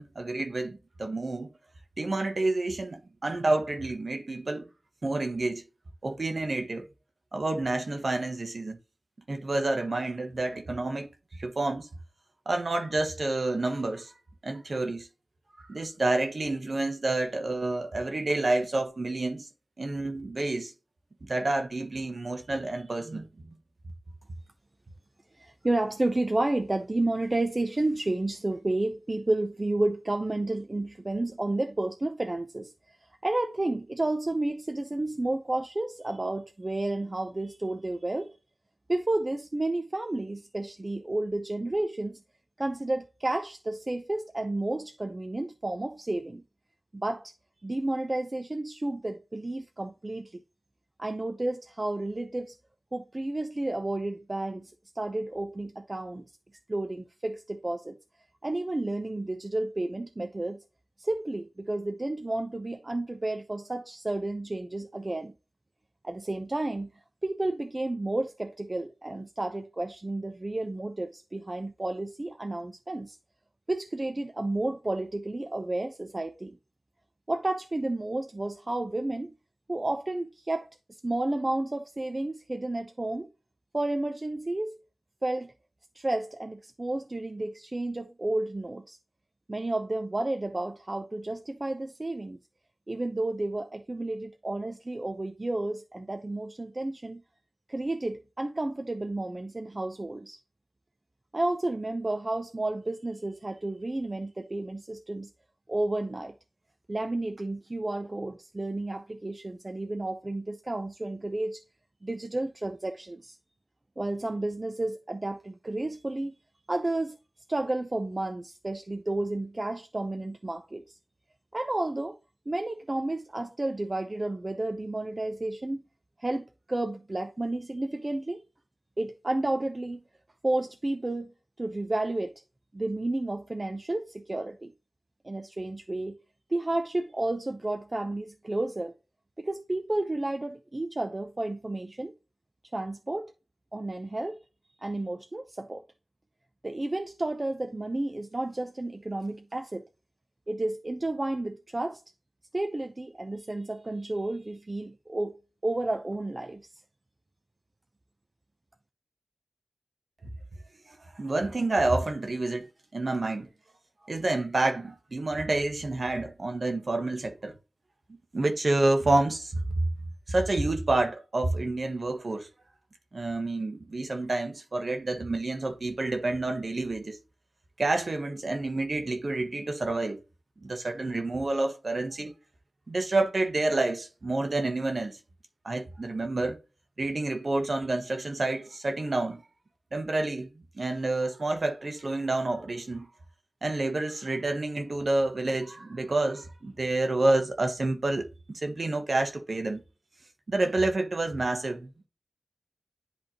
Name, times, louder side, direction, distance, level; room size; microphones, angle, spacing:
voice 1, 0.0-1.5 2.0-4.7 5.0-5.6 6.0-6.9 7.3-8.8 9.3-11.1 11.4-11.9 12.4-14.1 14.4-15.1 15.6-19.5 19.8-20.7 21.2-23.6 160.9-162.7 162.9-163.5 164.1-167.5 168.3-169.9 170.3-172.5 173.1-177.2 177.8-180.2 180.6-182.3 182.9-185.2 185.6-186.6 187.0-189.4 189.9-193.1 193.6-199.8 200.5-201.9, right 2 dB, 65° right, 1.4 m, -29 dB
voice 2, 25.4-32.7 33.2-38.3 38.9-42.2 42.6-46.4 46.9-47.3 47.6-50.4 51.0-52.5 52.9-56.2 56.7-58.0 58.4-60.6 61.0-65.3 66.0-66.9 67.2-73.2 73.7-76.6 77.3-79.3 79.7-80.7 81.0-83.3 83.7-84.8 85.2-85.5 86.0-89.0 89.5-92.4 92.9-97.2 97.7-100.4 101.3-105.3 105.7-106.3 106.9-111.6 112.0-113.4 114.0-116.3 116.7-117.2 117.5-120.9 121.5-122.2 122.5-125.8 126.2-128.4 129.0-130.0 130.4-131.3 131.6-132.3 132.7-134.7 135.2-136.2 136.5-138.9 139.4-142.1 142.7-143.3 143.7-144.4 144.8-145.8 146.6-149.9 150.5-152.0 152.5-155.3 155.6-156.6, right 2 dB, 40° right, 0.7 m, -31 dB
10.5 x 3.5 x 2.9 m
cardioid pair, 40°, 0 cm